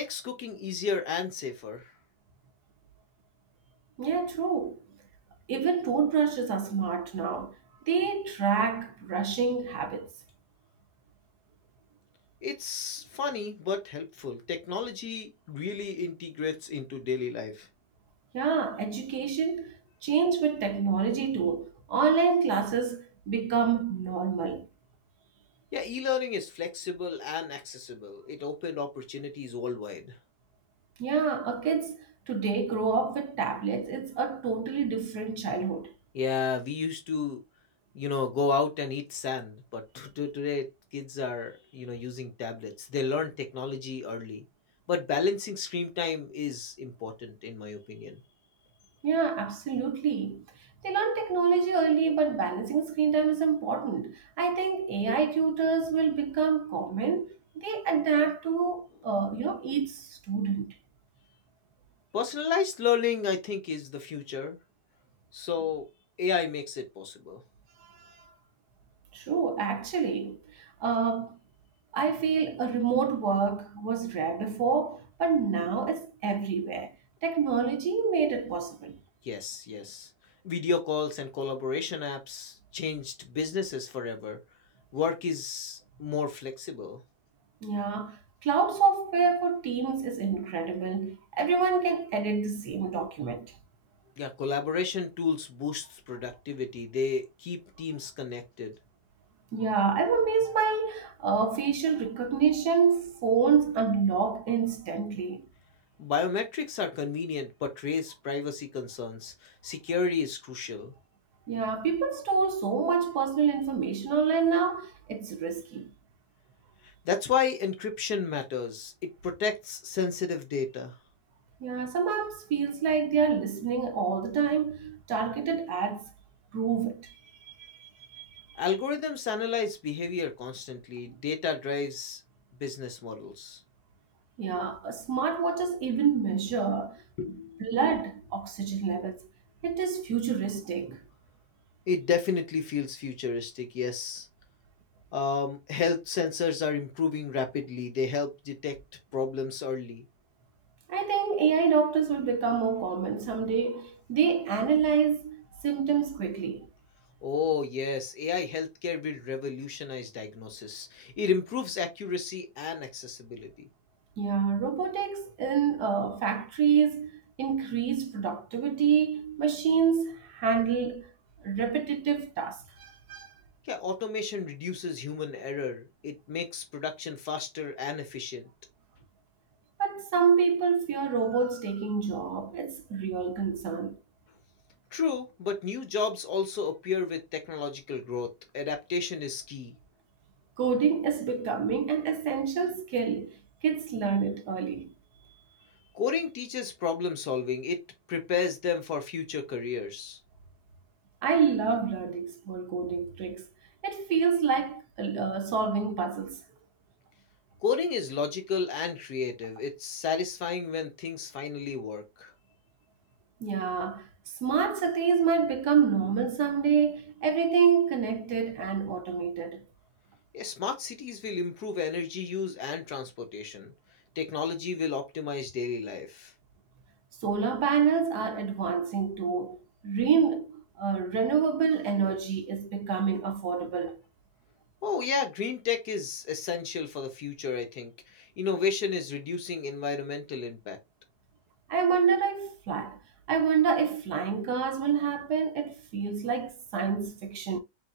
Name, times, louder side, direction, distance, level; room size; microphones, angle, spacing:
voice 1, 0.0-1.9 12.4-17.7 25.7-30.2 36.1-37.4 37.9-40.7 40.9-44.4 44.9-48.2 62.1-64.6 65.3-65.9 66.2-67.4 79.2-80.1 80.4-84.4 84.9-87.0 94.2-98.7 106.0-110.9 116.8-118.9 119.2-120.9 128.5-132.2 132.6-133.6 137.2-137.6 141.9-144.3 145.1-148.7 149.1-150.0 157.2-163.7 173.6-178.5 184.9-189.7 195.9-197.8 198.1-200.2 207.6-212.3 220.3-223.7 224.2-226.3 234.8-240.8, left 6 dB, 80° left, 1.5 m, -32 dB
voice 2, 4.0-4.8 5.5-7.5 7.8-10.1 18.3-19.7 20.0-24.7 31.0-32.0 32.3-35.9 49.0-50.4 50.8-57.3 57.6-60.7 67.8-68.1 69.1-71.4 71.9-76.9 77.2-79.0 87.6-93.5 99.5-105.5 111.5-115.9 121.6-126.0 126.5-127.1 127.4-128.4 131.1-131.2 134.4-137.0 137.6-139.2 139.6-141.0 150.9-155.4 155.6-156.7 164.2-167.1 167.4-171.1 171.4-173.3 179.8-184.0 190.6-193.4 193.6-194.9 201.2-203.4 203.8-206.4 213.4-214.1 214.4-219.6 227.2-229.6 229.8-234.0 241.7-243.0 243.3-247.6, right 6 dB, 85° right, 1.5 m, -27 dB
4.7 x 3.4 x 2.5 m
omnidirectional pair, 1.7 m